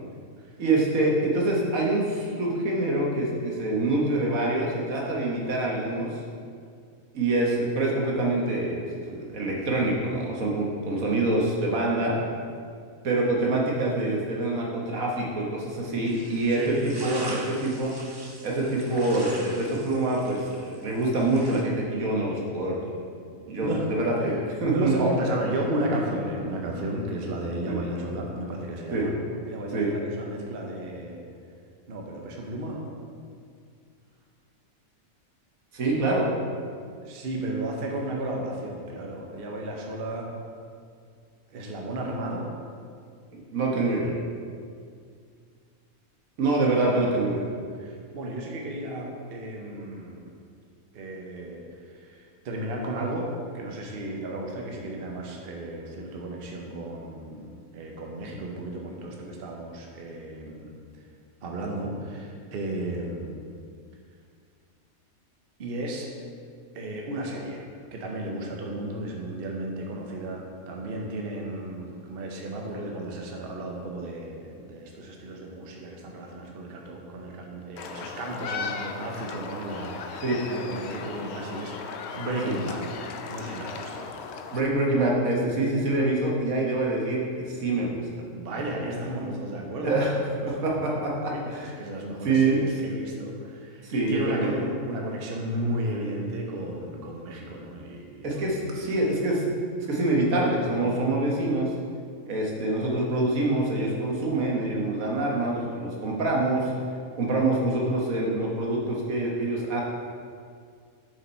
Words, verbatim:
Y este, entonces hay un subgénero que, que se nutre de varios, que trata de imitar a algunos, y es, pero es completamente electrónico, ¿no? Son con sonidos de banda, pero con temáticas de, de narcotráfico y cosas así. Y este tipo, este tipo, este tipo de Peso Pluma, pues me gusta mucho la gente que yo no lo soporto. Yo, de verdad, que... No sé cómo pensar, yo una canción, ¿eh? Una canción que es la de Ella Baila Sola, me parece que se llama. Sí. Ella Baila Sola, que es una mezcla de... No, pero Peso Pluma. Sí, claro. Sí, pero lo hace con una colaboración, claro. Ella Baila Sola... ¿Eslabón Armado? No tengo idea. No, de verdad no tengo idea. Bueno, yo sí que quería eh, eh, terminar con algo que no sé si habrá gustado, que sí que tiene además eh, cierta conexión con, eh, con México, un poquito con todo esto que estábamos eh, hablando. Eh, y es eh, una serie que también le gusta a todo el mundo, es mundialmente conocida. También tienen, como se llama, ocurrido de cuando se ha hablado un poco de, de estos estilos de música que están relacionados con el canto, con el canto, eh, esos cantos en el tráfico, sí. Breaking Bad. Break, Breaking Bad, este, sí, sí, sí lo he visto, y ahí debo decir que sí me gusta. Vaya, ya estamos de acuerdo. Esas sí, sí, he visto. Sí, tiene una, una conexión muy evidente con, con México, ¿no? Y... Es que es, sí, es que es, es que es inevitable, somos, somos vecinos, este, nosotros producimos, ellos consumen, ellos nos dan armas, nosotros los compramos, compramos nosotros eh, los productos que ellos hacen.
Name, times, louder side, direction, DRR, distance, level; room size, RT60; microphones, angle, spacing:
voice 1, 0.6-6.1 7.1-8.8 9.1-12.2 13.0-17.9 18.4-22.8 23.5-25.1 27.7-27.8 28.9-29.1 29.7-29.9 35.7-36.3 43.3-44.1 46.4-47.4 80.2-80.4 82.4-82.5 84.5-88.0 89.8-90.1 90.4-91.7 92.2-92.6 93.8-94.6 98.2-99.4 99.9-101.7 102.3-106.7 107.2-109.8, right 2 dB, 75° right, -2 dB, 1.5 m, -25 dB
sound 1, 16.0-21.6, right 1 dB, 25° right, 0.6 m, -42 dB
voice 2, 16.5-17.5 23.6-23.9 24.2-24.4 24.7-31.2 31.9-32.8 37.0-40.3 41.5-42.5 46.7-47.2 47.8-50.3 50.9-60.7 61.4-63.3 65.6-66.1 66.7-67.6 67.9-82.8 83.3-84.1 88.3-90.0 90.5-90.9 91.3-98.9, right 1 dB, 50° right, 0 dB, 0.9 m, -34 dB
sound 2, 77.8-84.6, left 5 dB, 65° left, 0.7 m, -37 dB
6.7 x 5.2 x 4.3 m, 2.2 s
omnidirectional pair, 1.5 m